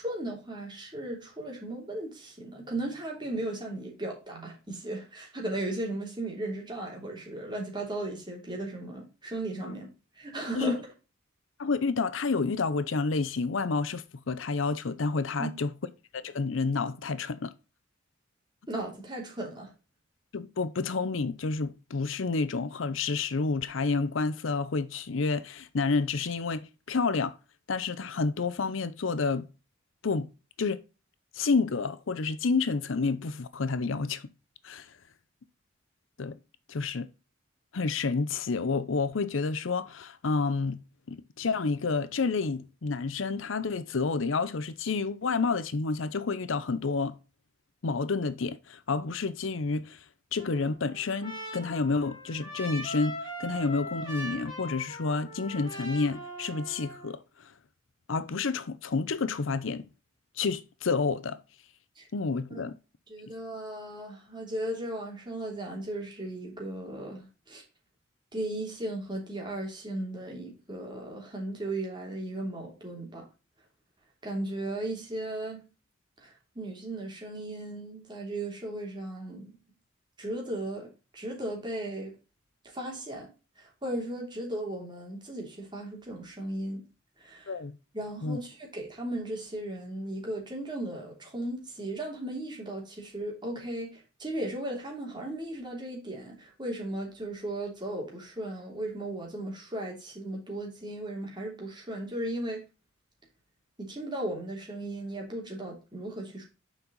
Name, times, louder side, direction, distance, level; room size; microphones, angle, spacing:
voice 1, 0.0-9.9 10.2-10.8 15.4-15.5 18.7-19.7 62.0-62.1 62.5-62.7 63.1-67.6 68.3-73.2 74.2-75.6 76.2-79.5 80.2-80.9 81.1-82.1 82.7-83.3 83.6-86.8 87.2-87.5 87.9-102.6 103.8-106.4, right 1 dB, 25° right, 3.1 m, -36 dB
voice 2, 11.6-15.7 16.1-17.5 20.3-27.3 27.7-29.5 30.0-30.3 30.6-30.8 31.3-34.2 34.6-34.9 36.2-36.4 36.7-37.1 37.7-40.8 41.1-47.2 47.8-50.0 50.3-57.2 58.1-59.9 60.4-61.4 62.1-62.7 87.5-87.7 88.2-88.4, left 4 dB, 75° left, 0.6 m, -29 dB
Trumpet, 50.4-57.1, equal, 20° left, 3.9 m, -40 dB
7.2 x 5.4 x 4.0 m
head